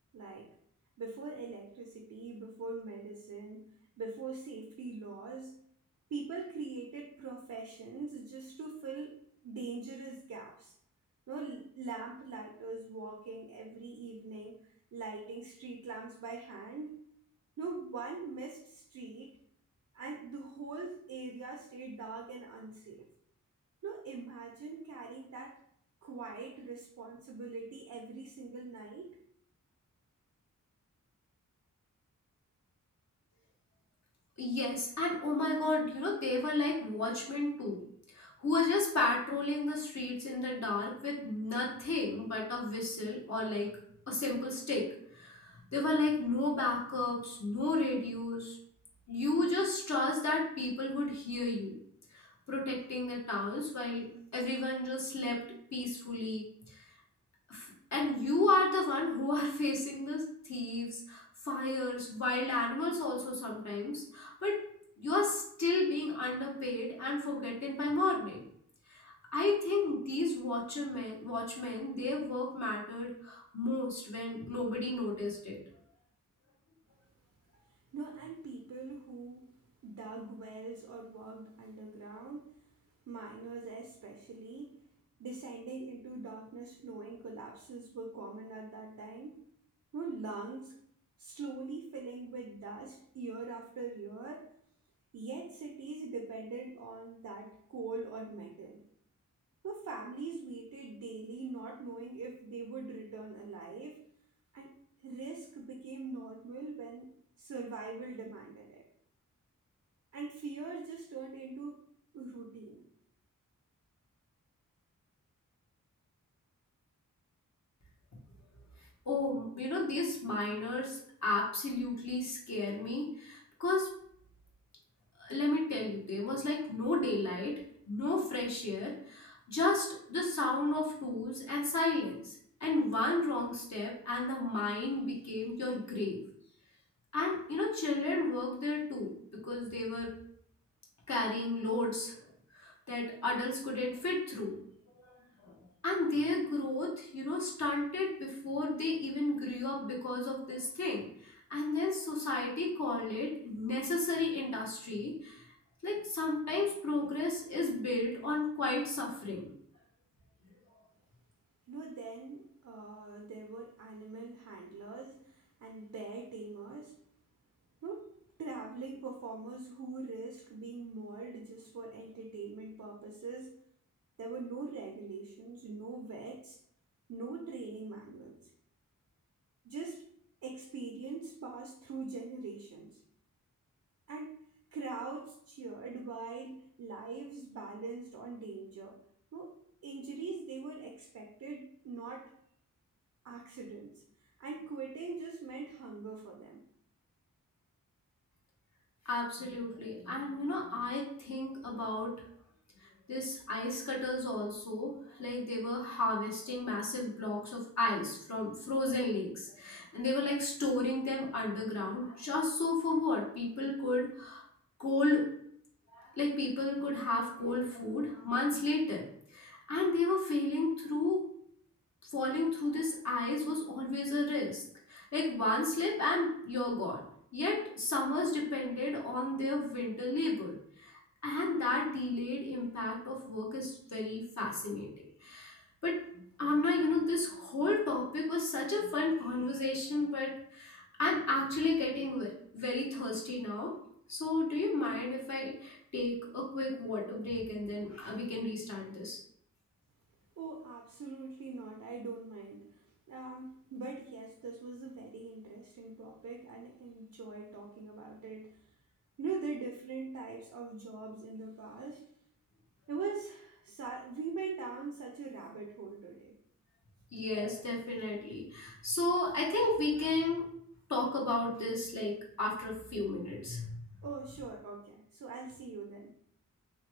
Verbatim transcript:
Like before electricity, before medicine, before safety laws, people created professions just to fill dangerous gaps. No lamp lighters walking every evening, lighting street lamps by hand. No one missed street and the whole area stayed dark and unsafe. No, imagine carrying that quiet responsibility every single night. Yes, and oh my god, you know, they were like watchmen too, who were just patrolling the streets in the dark with nothing but a whistle or like a simple stick. There were like no backups, no radios. You just trust that people would hear you, protecting the towns while everyone just slept peacefully. And you are the one who are facing the thieves, fires, wild animals also sometimes, but you are still being underpaid and forgotten by morning. I think these watchmen, watchmen, their work mattered most when nobody noticed it. No, and people who dug wells or worked underground, miners especially, descending into darkness knowing collapses were common at that time. No lungs slowly filling with dust year after year, yet cities depended on that coal or metal. The families waited daily, not knowing if they would return alive, and risk became normal when survival demanded it. And fear just turned into routine. Oh, you know, these miners absolutely scare me because let me tell you, there was like no daylight, no fresh air, just the sound of tools and silence. And one wrong step, and the mine became your grave. And you know, children worked there too because they were carrying loads that adults couldn't fit through. And their growth, you know, stunted before they even grew up because of this thing. And then society called it necessary industry. Like sometimes progress is built on quiet suffering. You know, then uh, there were animal handlers and bear tamers, you know, traveling performers who risked being mauled just for entertainment purposes. There were no regulations, no vets, no training manuals. Just experience passed through generations. And crowds cheered while lives balanced on danger. No injuries, they were expected, not accidents. And quitting just meant hunger for them. Absolutely. And you know, I think about this ice cutters also, like they were harvesting massive blocks of ice from frozen lakes and they were like storing them underground just so for what people could cold like people could have cold food months later. And they were failing through falling through this ice was always a risk. Like one slip and you're gone. Yet summers depended on their winter labor. And that delayed impact of work is very fascinating. But Amna, you know, this whole topic was such a fun conversation, but I'm actually getting ve- very thirsty now. So, do you mind if I take a quick water break and then uh, we can restart this? Oh, absolutely not. I don't mind. Um, but yes, this was a very interesting topic and I enjoyed talking about it. You know, the different types of jobs in the past. It was, su- we went down such a rabbit hole today. Yes, definitely. So, I think we can talk about this like after a few minutes. Oh, sure. Okay. So I'll see you then.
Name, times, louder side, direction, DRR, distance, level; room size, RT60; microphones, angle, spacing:
voice 1, 0.1-0.5 1.0-3.6 4.0-5.6 6.1-9.2 9.4-10.8 11.3-14.6 14.9-16.9 17.6-19.4 19.9-23.1 23.8-25.6 26.0-29.1 77.9-79.5 79.8-82.5 83.1-84.8 85.2-89.4 89.9-90.8 91.2-94.5 95.1-98.8 99.6-104.0 104.5-104.7 105.0-107.1 107.4-108.9 110.1-111.8 112.1-112.8 161.7-166.9 167.8-168.1 168.4-173.6 174.2-176.6 177.1-178.5 179.6-180.0 180.4-183.0 184.1-184.4 184.7-189.0 189.3-192.3 193.2-194.0 194.4-196.6 250.4-258.7 259.2-262.1 262.9-266.4 274.0-276.2, right 4 dB, 60° right, 2 dB, 0.5 m, -43 dB
voice 2, 34.4-37.8 38.1-43.7 44.1-44.9 45.1-48.6 49.1-51.7 52.1-54.1 54.3-55.4 55.7-56.8 57.5-64.6 65.0-68.4 68.9-75.6 119.1-123.9 125.2-127.6 127.9-136.2 137.1-139.1 139.5-140.1 141.1-142.2 142.5-144.6 144.9-145.0 145.4-145.5 145.8-155.4 155.8-159.5 199.0-202.1 203.1-214.4 214.8-215.2 215.9-219.0 219.3-221.2 222.1-227.0 227.3-234.9 235.2-243.7 244.1-249.2 267.1-270.4 270.9-273.7, left 2 dB, 55° left, -3 dB, 1.1 m, -33 dB
3.0 x 2.2 x 3.1 m, 0.66 s
cardioid pair, 55°, 33 cm